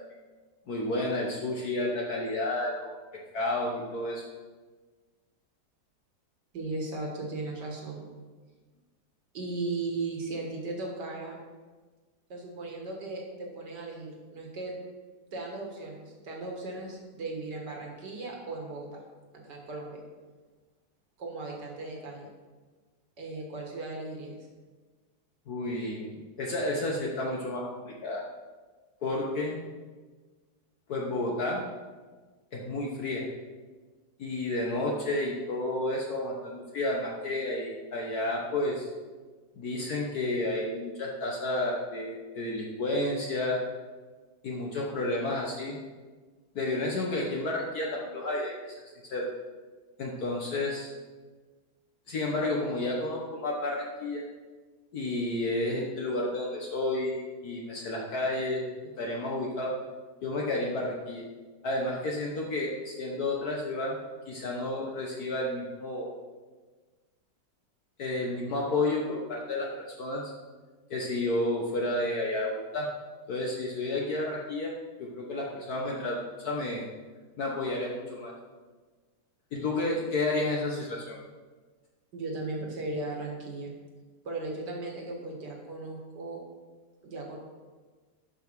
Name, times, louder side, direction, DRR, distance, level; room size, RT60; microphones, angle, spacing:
voice 1, 0.7-2.9 3.3-4.2 25.5-26.1 26.4-28.2 29.0-29.6 30.9-31.6 32.5-33.3 34.2-38.9 39.6-43.6 44.4-45.8 46.5-48.7 49.1-49.3 50.0-50.9 52.1-54.2 54.9-58.6 59.0-59.7 60.2-61.2 61.6-64.0 64.3-66.1 68.0-70.3 70.9-72.9 73.3-74.7 75.0-76.8 77.4-78.3 79.5-81.2, left 2 dB, 60° left, -2 dB, 1.5 m, -31 dB
voice 2, 6.5-8.0 9.3-11.4 12.3-14.7 15.3-19.0 19.3-20.0 21.2-22.3 23.2-24.3 82.1-83.7 84.2-86.4 87.0-87.4, right 2 dB, 65° right, -1 dB, 2.4 m, -37 dB
11.5 x 5.4 x 4.7 m, 1.4 s
omnidirectional pair, 2.0 m